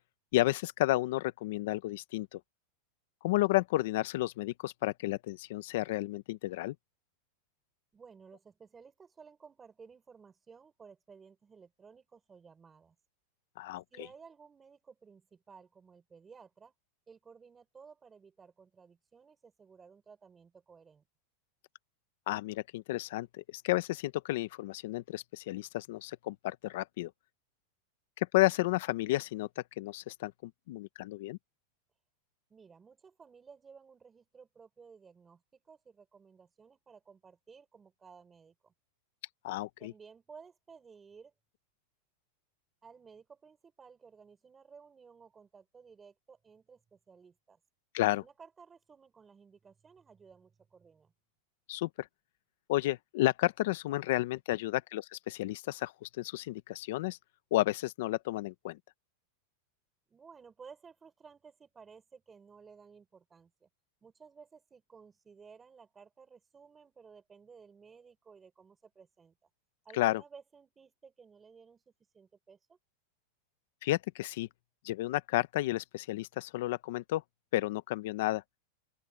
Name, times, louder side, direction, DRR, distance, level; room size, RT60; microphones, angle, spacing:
voice 1, 0.3-2.4 3.2-6.7 13.6-14.1 22.3-27.1 28.2-31.4 39.4-39.9 47.9-48.2 51.7-52.1 52.7-57.2 57.5-58.8 69.9-70.2 73.8-74.5 74.8-77.2 77.5-78.4, left 17 dB, 60° left, 0.9 m, -32 dB
voice 2, 7.9-13.0 13.9-16.7 17.1-21.1 32.5-38.7 39.8-41.3 42.8-47.6 48.2-51.1 60.1-63.7 64.0-69.3 69.8-72.8, right 5 dB, 15° right, 4.8 m, -56 dB
open air
supercardioid pair, 165°, 0 cm